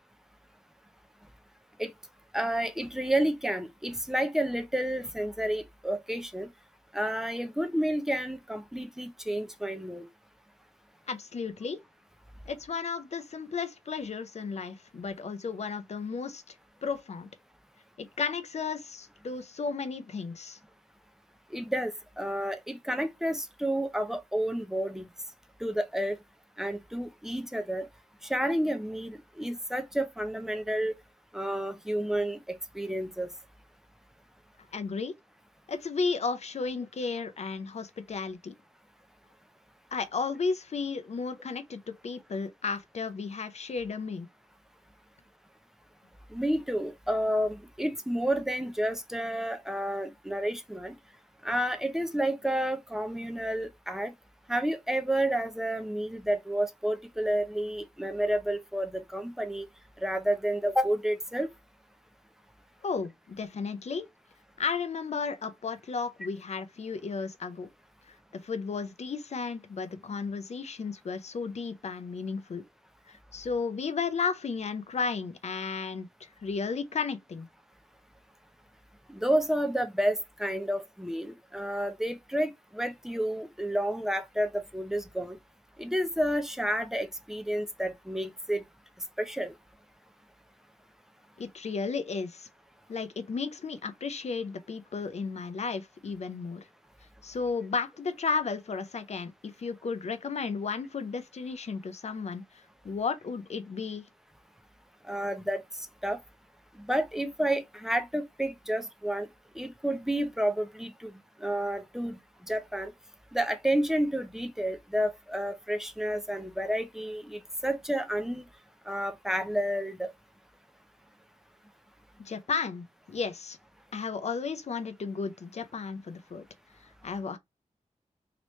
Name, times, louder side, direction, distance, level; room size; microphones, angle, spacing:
voice 1, 2.3-6.5 6.9-10.1 21.5-25.1 25.6-26.2 26.6-27.9 28.2-30.9 31.3-33.3 46.3-50.9 51.4-54.1 54.5-59.7 60.0-61.5 79.1-85.4 85.8-88.6 89.2-89.5 105.1-105.6 106.0-106.2 106.9-109.3 109.6-112.9 113.3-118.4 118.9-120.1, right 1 dB, 5° right, 0.6 m, -30 dB
voice 2, 11.1-11.8 12.5-16.6 16.8-17.3 18.0-20.6 34.7-35.2 35.7-38.6 39.9-44.3 62.8-64.1 64.6-67.7 68.1-72.6 73.1-77.5 91.4-92.5 92.9-96.6 97.2-99.3 99.6-104.0 122.2-123.6 123.9-126.4 127.0-127.4, left 5 dB, 60° left, 0.5 m, -34 dB
3.0 x 3.0 x 3.1 m
wide cardioid pair, 115°, 12 cm